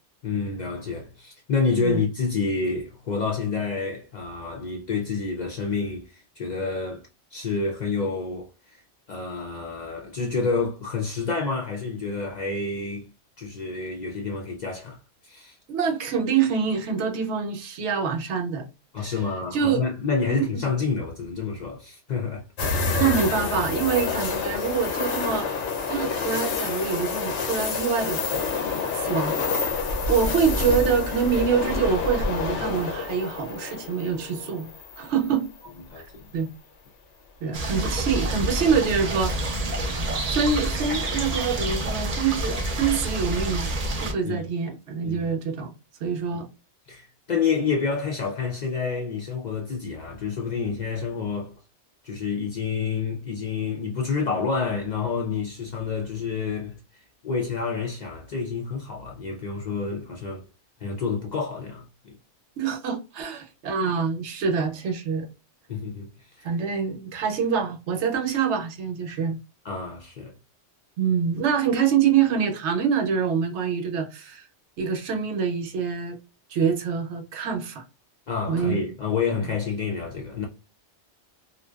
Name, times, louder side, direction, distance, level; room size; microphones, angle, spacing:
voice 1, 0.2-7.0 7.3-8.8 9.1-13.1 13.4-15.0 15.2-15.6 18.9-22.4 35.9-36.3 44.2-44.4 45.0-45.3 46.3-46.4 46.9-51.5 52.0-56.8 57.2-60.4 60.8-62.2 65.7-66.1 66.4-66.5 69.6-70.4 78.3-80.5, left 5 dB, 55° left, 0.5 m, -28 dB
voice 2, 15.7-18.7 19.0-19.1 19.5-19.8 22.9-25.5 25.9-28.2 28.9-29.4 30.1-34.7 35.0-35.5 36.3-36.5 37.4-39.3 40.3-43.7 44.0-45.7 46.0-46.5 62.6-65.3 66.4-69.4 71.0-74.5 74.8-76.2 76.5-77.8 78.5-78.9, right 6 dB, 80° right, 0.9 m, -25 dB
sound 1, 22.6-35.6 36.0-36.1 38.5-39.0, left 4 dB, 85° left, 0.9 m, -28 dB
sound 2, 37.5-44.1, right 1 dB, 45° right, 0.5 m, -28 dB
2.5 x 2.2 x 2.2 m
omnidirectional pair, 1.1 m